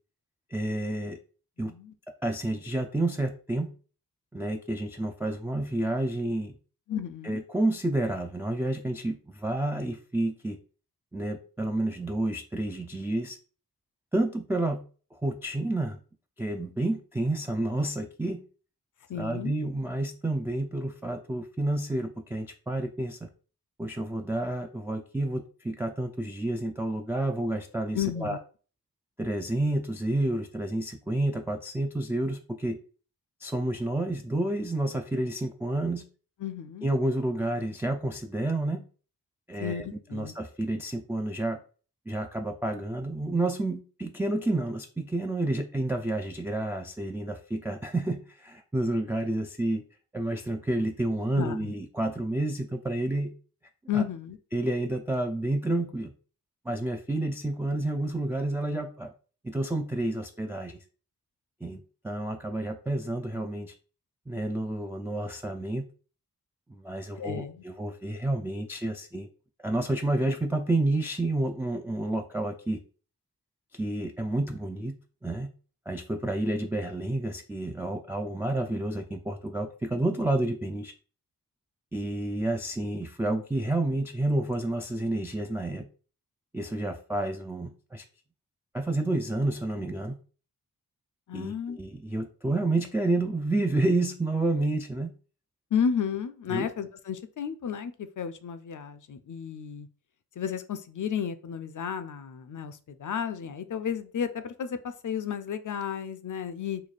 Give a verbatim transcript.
Eh, eu assim, a gente já tem um certo tempo, né, que a gente não faz uma viagem, eh, Uhum. considerável, não é uma viagem que a gente vá e fique, né, pelo menos dois, três dias, tanto pela rotina, que é bem tensa nossa aqui, Sim. sabe, mas também pelo fato financeiro, porque a gente para e pensa: "Poxa, eu vou dar eu vou aqui, vou ficar tantos dias em tal lugar, vou gastar ali, sei Uhum. lá, trezentos euros, trezentos e cinquenta, quatrocentos euros, porque somos nós dois, nossa filha de cinco anos, em Uhum. alguns lugares já consideram, né, Sim, eh, sim. nossa filha de cinco anos já já acaba pagando, o nosso pequeno que não, nosso pequeno ele já ainda viaja de graça, ele ainda fica nos lugares, assim, é mais tranquilo, ele tem um ano Tá. e quatro meses, então para ele, a Uhum. ele ainda está bem tranquilo. Mas minha filha de cinco anos, em alguns lugares, ela já paga. Então são três hospedagens. Então acaba já pesando realmente, né, no no orçamento, mas eu vou É. eu vou ver realmente, assim, a nossa última viagem foi para Peniche, um um um local aqui que é muito bonito, né, a gente foi pra ilha de Berlengas, que é al algo maravilhoso aqui em Portugal, que fica do outro lado de Peniche. E, assim, foi algo que realmente renovou as nossas energias na época. Isso já faz um acho que vai fazer dois anos, se eu não me engano. E Ah. e e eu tô realmente querendo viver isso novamente, né. Uhum. Né, E faz bastante tempo, né, que foi a última viagem. E se vocês conseguirem economizar na na hospedagem, aí talvez dê até para fazer passeios mais legais, né, e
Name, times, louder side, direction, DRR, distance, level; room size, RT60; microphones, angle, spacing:
voice 1, 0.5-1.2 1.6-1.7 2.2-3.7 4.3-6.6 7.2-10.6 11.1-13.4 14.1-14.8 15.1-16.0 16.4-18.4 19.1-23.3 23.8-28.4 29.2-32.8 33.4-36.0 36.8-38.8 39.5-39.9 40.1-41.6 42.1-49.8 50.1-53.3 53.9-54.0 54.5-56.1 56.7-59.1 59.4-60.8 61.6-63.7 64.3-65.9 66.7-69.3 69.6-72.8 73.8-75.0 75.2-75.5 75.9-80.9 81.9-85.9 86.5-88.0 88.7-90.2 91.3-95.1 96.5-96.7, right 1 dB, 5° right, 3 dB, 0.3 m, -30 dB
voice 2, 1.6-1.9 6.9-7.4 19.1-19.6 27.9-28.4 36.4-36.9 39.6-40.3 51.4-51.7 53.9-54.4 67.2-67.6 91.3-91.8 95.7-99.9 100.4-106.8, left 7 dB, 55° left, 10 dB, 0.5 m, -32 dB
3.2 x 2.2 x 4.0 m, 0.38 s
cardioid pair, 55°, 37 cm